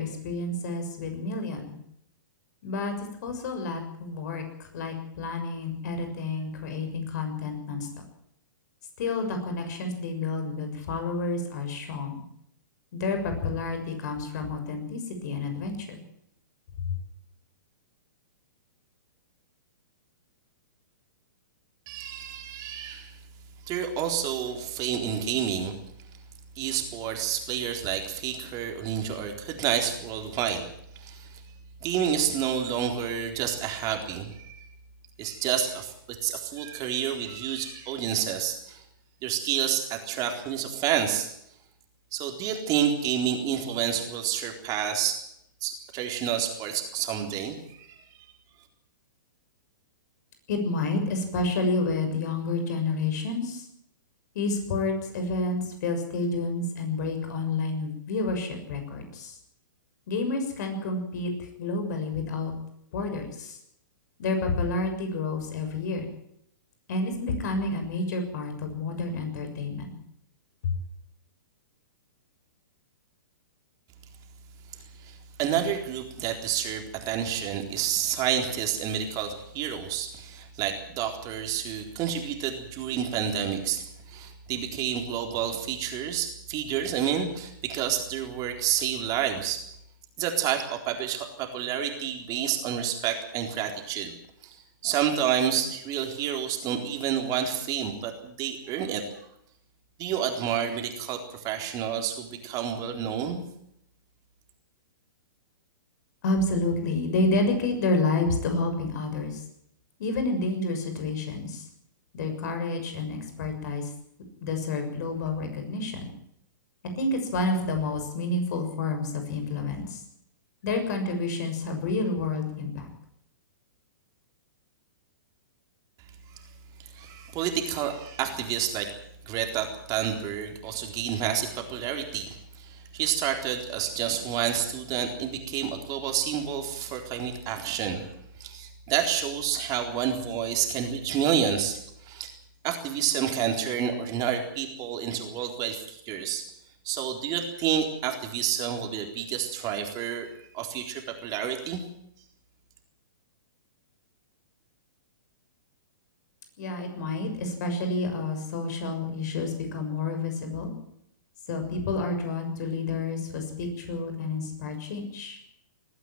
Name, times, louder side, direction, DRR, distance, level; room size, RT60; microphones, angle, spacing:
voice 1, 0.0-1.8 2.6-8.0 9.0-12.2 12.9-15.8 16.8-16.9 50.5-53.7 54.3-59.4 60.1-62.5 62.9-63.6 64.2-66.0 66.9-70.0 70.6-70.8 106.2-109.4 110.0-111.6 112.1-113.9 114.4-116.1 117.0-120.0 120.6-122.9 156.6-160.7 161.5-165.4, left 3 dB, 55° left, 6 dB, 6.7 m, -29 dB
voice 2, 21.9-23.2 23.7-25.7 26.6-30.6 31.0-31.4 31.8-34.7 35.2-38.8 39.2-41.3 42.1-45.2 45.6-48.0 75.0-89.6 90.2-94.1 94.4-94.6 94.8-99.3 100.0-103.4 126.8-128.9 129.2-138.1 138.4-142.3 142.6-146.4 146.8-150.3 150.5-151.8, right 9 dB, 30° right, 4 dB, 3.9 m, -29 dB
20.5 x 14.0 x 9.2 m, 0.73 s
figure-of-eight pair, 115°, 11 cm